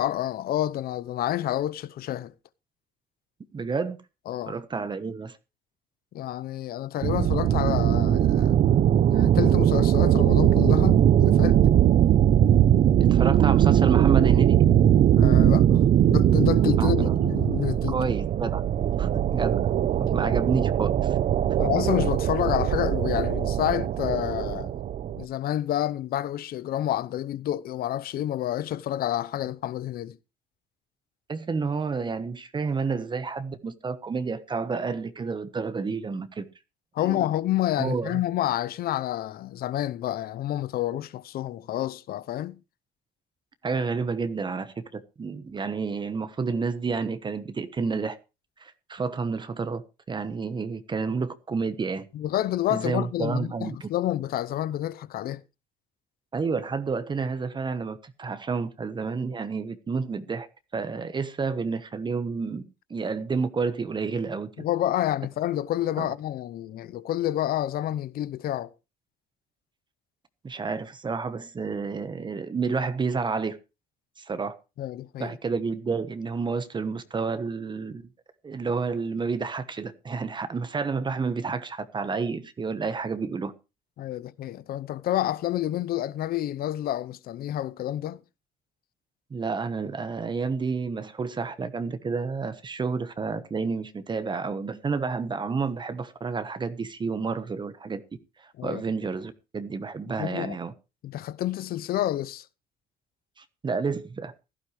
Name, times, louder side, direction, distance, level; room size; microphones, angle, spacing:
voice 1, 0.0-2.3 4.3-4.6 6.1-8.6 9.1-11.7 15.2-18.0 20.1-20.3 21.6-24.7 25.1-30.2 36.9-42.6 52.1-55.4 64.6-68.7 74.8-75.4 84.0-88.2 98.6-98.8 100.2-100.6 101.0-102.4, left 13 dB, 65° left, 0.8 m, -29 dB
voice 2, 3.5-4.0 4.5-5.4 13.1-14.6 16.8-17.1 17.9-18.6 19.0-19.6 20.0-21.2 31.3-36.4 37.0-37.2 37.8-38.2 43.6-48.2 48.6-49.8 50.1-52.1 52.7-53.9 56.3-60.5 60.7-64.5 66.0-66.1 70.4-73.6 74.2-74.5 75.2-78.0 78.4-83.5 89.3-98.0 98.4-100.7 103.4-104.3, right 4 dB, 25° right, 1.1 m, -30 dB
sound 1, 7.0-25.2, right 10 dB, 50° right, 0.6 m, -20 dB
16.5 x 11.5 x 3.2 m
cardioid pair, 110°, 17 cm